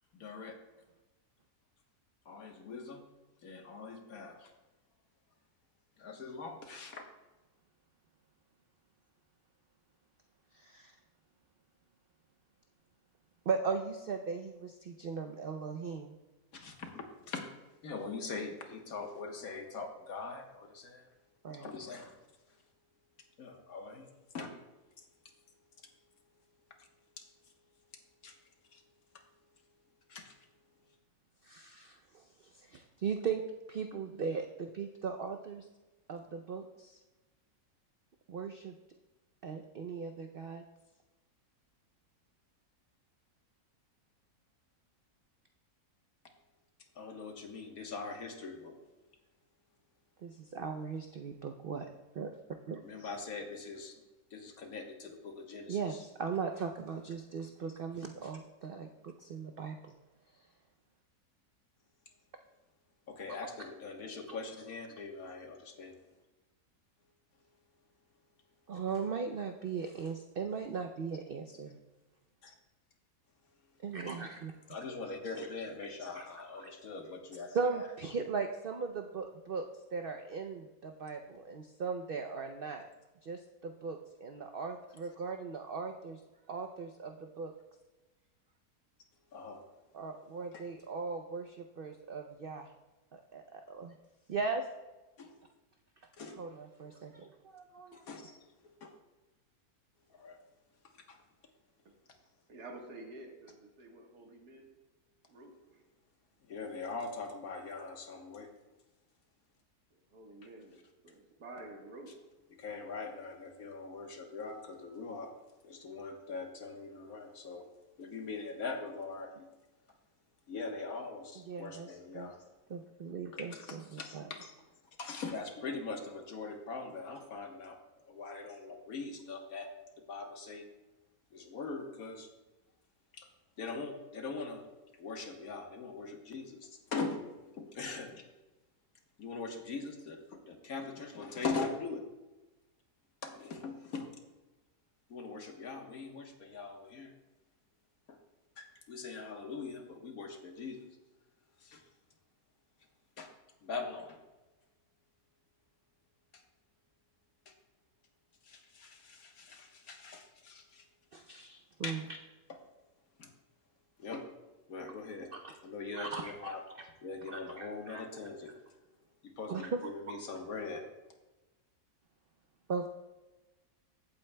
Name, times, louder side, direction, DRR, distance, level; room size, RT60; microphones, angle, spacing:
voice 1, 0.1-0.6 2.2-3.0 3.4-4.5 6.0-7.1 16.5-17.4 17.8-21.1 21.5-22.1 23.4-24.1 24.3-24.5 26.8-26.9 28.2-28.3 28.7-28.8 30.1-30.4 46.9-48.7 52.8-53.9 54.3-56.0 63.1-66.0 72.4-72.5 74.7-77.6 85.1-85.2 89.3-89.6 90.5-90.6 95.2-95.3 96.2-96.4 97.9-98.4 98.8-98.9 100.1-100.4 100.9-101.2 106.5-108.5 112.6-115.3 115.6-117.7 118.0-119.5 120.5-122.4 123.4-124.5 125.0-127.8 128.0-129.7 130.0-130.6 131.3-132.3 133.1-133.3 133.6-134.6 135.0-137.2 137.6-138.3 139.2-142.0 143.2-144.1 145.1-147.1 148.1-148.2 148.6-150.8 151.6-151.8 153.2-153.3 153.6-154.2 156.3-156.4 157.5-157.6 158.4-160.9 161.8-162.0 163.2-163.3 164.0-164.2 164.7-165.3 165.6-166.6 167.0-168.6 169.2-170.8, left 4 dB, 65° left, 3 dB, 1.6 m, -42 dB
voice 2, 10.5-10.9 13.5-16.1 21.4-21.7 31.4-33.4 33.7-35.7 36.1-37.0 38.3-38.8 39.4-40.6 50.2-51.9 52.1-52.3 52.7-52.8 55.7-59.9 63.3-63.4 68.7-71.8 73.8-74.8 76.1-76.3 76.6-76.7 77.5-79.6 79.9-82.9 83.2-86.2 86.5-87.5 89.9-92.7 93.1-94.0 94.3-94.7 96.3-98.0 121.3-122.3 122.7-124.3 161.1-162.2 164.8-164.9 165.3-165.5 165.9-166.5 167.2-168.1 169.5-169.9 172.7-172.9, right 5 dB, 70° right, 5 dB, 0.5 m, -38 dB
voice 3, 102.5-104.7 105.3-105.8 109.9-110.8 111.0-112.1, right 2 dB, 90° right, 1 dB, 2.0 m, -50 dB
15.5 x 8.6 x 2.2 m, 1.1 s
omnidirectional pair, 1.6 m